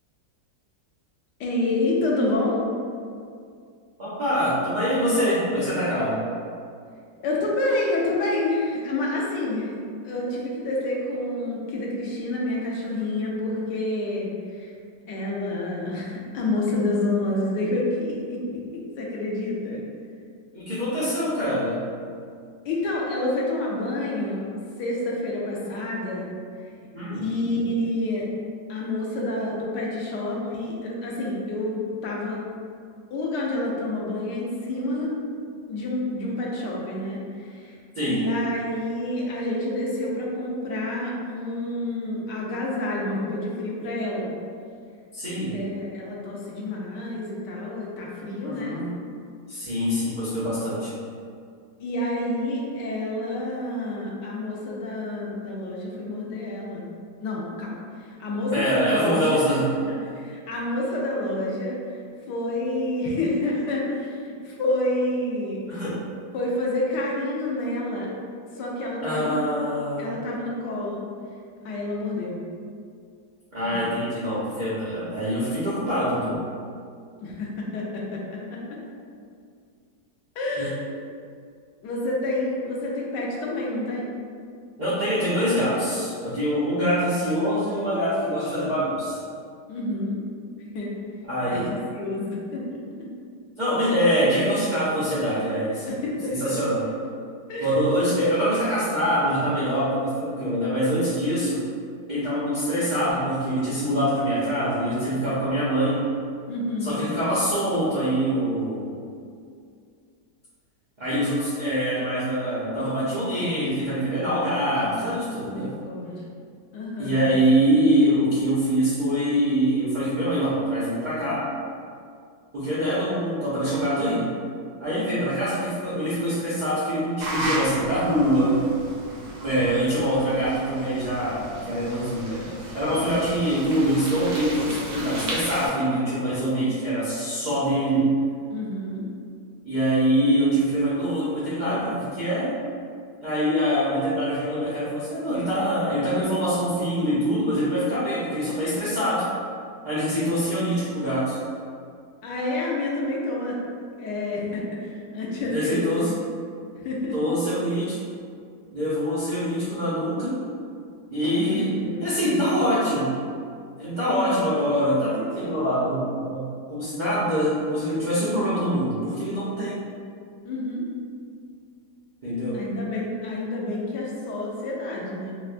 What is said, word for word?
Ei, tudo bom? Opa, tudo bem? E você? Como é que você tá, Carol? Eu tô bem, eu tô bem. É uma- Assim, eu tive que descer com o Kida Cristina, minha cachorrinha, porque ela, a moça das zoonoses veio aqui. Você acredita? E o que aconteceu, cara? Então, ela foi tomar banho sexta-feira passada Uhum. e a moça da- do pet shop, assim, eu tava. O lugar onde ela toma banho é em cima de um, de um pet shop, né? E Sim. aí a gente desceu para comprar um agasalho, uma roupa de frio para ela. Sim. É, ela tosse demais e tal, e tá frio, né? Uhum. Sim, sim, gostou bastante. E aí ela, a moça da, da loja foi morder ela. Não, calma. A moça da Pera, ela foi morder loja, você. a moça da loja foi foi foi fazer carinho nela, só que ela tava no colo. Ela Ah, tava no colo. Aí ela mordeu. ah, entendi. Não, porque eh, aí eu fiquei preocupado, pô. Você tem, você tem pet também, não tem? Eu tenho, eu tenho dois gatos. Eu tenho um gato ansioso e uma gata que gosta de fazer bagunça. Uhum. Aí. Delicioso. Não, é diagnosticado com ansiedade, é sensacional. Quando, hoje, agora ele tá castrado, já tá melhor, tá mais tranquilo, né? Mas antes disso, ele tava muito estressado porque ele tinha se mudado pra minha casa e antes ele ficava com a minha mãe. Só que Uhum. ele ficava solto aí no. Aí os outros é, animais da, da rua batiam nele, tentava envenenar o gato, fizeram de tudo, né? Misericórdia. E Aham. aí o que eu fiz foi. Eu falei com minha mãe, não, traz ele pra cá, porque né, não, não dá pra deixar o gato aí. Aí ele veio pra cá, só que ele ficou, ele ficou estressado que ele não podia mais sair pra rua. É, aí tinha uma outra gata também já, que era irmãzinha. Era uma filhotinha, viu? Eles estão ele, ele tava estressado, que ele não tinha mais ambiente que era só dele. Uhum. E aí eu tive que levar ele no, no veterinário para ver o que que é. Aí a, o veterinário virou na minha cara e falou assim: não, ele tá, ele tá com inflamação no fígado e tudo, mas ele vai ficar bem, porque ele só tá estressado. Aí ele receitou cianídeo pro gato. Ah, é? A minha também toma é, Receitou, anti-ansioso. tomou cianídeo, levou o cianídeo na nuca e, e assim, tá ótimo. Ele tá ótimo agora, tá tranquilo lá, no- como se nada, como se não tivesse um problema do mundo, porque ele não tem, Uhum. entendeu? Ainda bem, ainda bem que é só ansiedade, né?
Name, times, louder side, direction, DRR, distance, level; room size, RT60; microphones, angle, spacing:
voice 1, 1.4-2.6 7.2-9.7 10.0-14.7 15.1-19.8 22.6-24.5 24.8-26.3 26.6-26.8 27.1-28.3 28.7-32.4 33.1-35.1 35.7-37.8 38.1-44.3 45.3-48.8 51.8-56.8 57.2-59.4 59.9-61.8 62.3-64.1 64.4-65.6 66.3-68.1 68.5-69.4 70.0-71.0 71.6-72.4 73.6-73.8 77.2-78.8 80.4-80.9 81.8-84.1 89.7-90.2 90.7-90.9 91.5-93.1 95.9-96.5 97.5-97.9 106.5-107.0 115.4-116.1 116.7-117.2 138.5-139.1 152.2-153.6 154.0-156.0 156.8-157.3 161.4-162.4 164.1-164.4 170.4-170.8 172.5-175.4, left 2 dB, 80° left, -3 dB, 1.2 m, -28 dB
voice 2, 4.0-6.2 20.5-21.8 26.9-27.3 37.9-38.3 45.1-45.6 48.4-48.9 49.5-50.9 58.5-59.8 65.7-66.0 69.0-70.2 73.5-76.4 80.6-80.7 84.8-89.2 91.3-91.7 93.6-96.0 96.3-96.8 97.6-101.6 102.1-106.0 106.8-108.9 111.0-115.7 117.0-121.5 122.5-124.3 124.8-128.6 129.4-138.2 139.6-142.6 143.2-149.3 149.8-151.4 155.5-156.1 157.1-158.0 158.7-160.4 161.1-163.2 163.8-169.8 172.2-172.7, equal, 90° right, -12 dB, 0.4 m, -24 dB
sound 1, 127.2-135.7, right 1 dB, 65° right, 0.9 m, -34 dB
4.2 x 2.2 x 2.4 m, 2.3 s
omnidirectional pair, 1.9 m